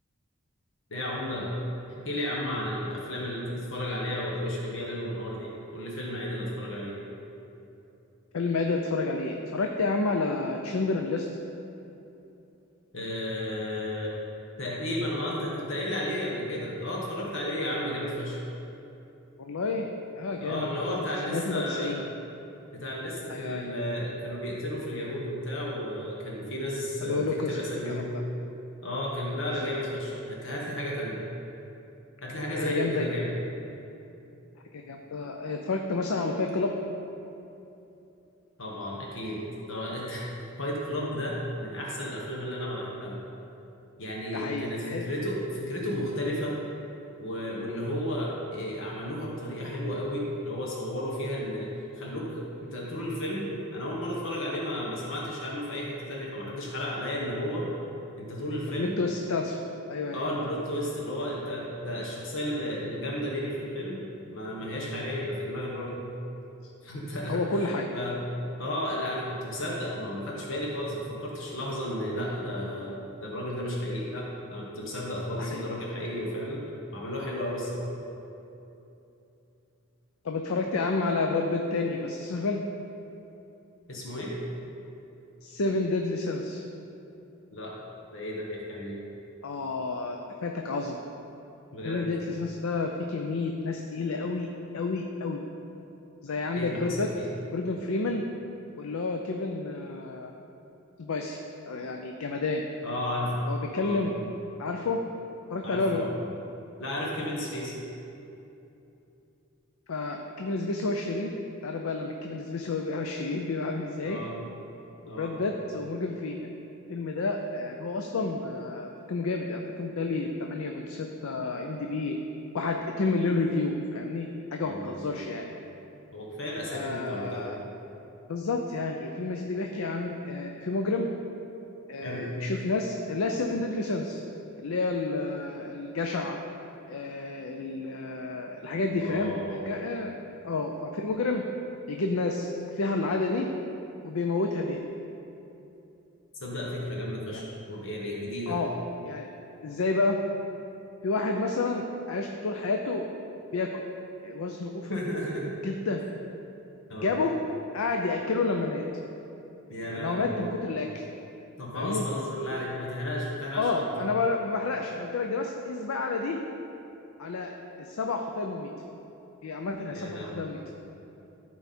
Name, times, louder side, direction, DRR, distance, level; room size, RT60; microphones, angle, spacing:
voice 1, 0.9-1.5 2.0-7.0 12.9-14.1 14.6-18.4 20.4-22.0 22.7-28.1 28.8-31.2 32.2-33.3 38.6-39.4 39.7-40.3 40.6-43.2 44.0-46.6 47.2-51.7 51.9-53.5 53.7-57.7 58.1-58.9 60.1-64.0 64.3-66.0 66.8-68.2 68.6-72.9 73.2-76.6 76.9-77.9 83.9-84.3 87.5-87.7 88.1-89.0 91.7-92.0 96.5-97.3 102.8-103.4 103.7-104.0 105.6-106.2 106.8-107.8 114.0-114.3 115.1-115.3 124.6-125.3 126.1-127.6 132.0-132.3 138.7-139.7 146.4-148.6 154.9-155.5 156.9-157.1 159.7-160.5 161.6-163.9 169.9-170.5, left 1 dB, 65° left, -4 dB, 1.4 m, -33 dB
voice 2, 8.3-11.3 19.4-19.9 20.1-20.7 20.9-22.0 23.3-23.7 27.0-27.6 27.9-28.1 29.5-29.7 32.6-33.1 34.7-36.7 44.3-45.0 58.7-59.6 59.9-60.3 67.3-67.8 75.4-75.6 80.2-82.6 85.4-86.6 89.4-91.0 91.8-94.5 94.7-95.4 96.2-97.1 97.5-98.3 98.8-100.3 101.0-101.4 101.7-102.7 103.5-104.1 104.6-105.0 105.5-106.1 109.9-111.3 111.6-114.2 115.2-116.5 116.9-122.2 122.5-125.5 126.7-127.6 128.3-131.1 131.9-134.2 134.6-136.4 136.9-140.2 140.4-141.4 141.9-143.5 144.0-144.8 147.3-147.4 148.5-148.8 149.0-149.3 149.6-150.2 151.0-153.0 153.5-153.7 154.2-155.0 155.6-156.0 157.0-157.3 157.7-158.8 159.9-161.0 161.7-162.1 162.5-162.6 163.5-166.4 167.2-167.5 167.8-168.7 169.4-170.6, left 3 dB, 85° left, 3 dB, 0.5 m, -30 dB
14.0 x 4.7 x 4.3 m, 2.9 s
head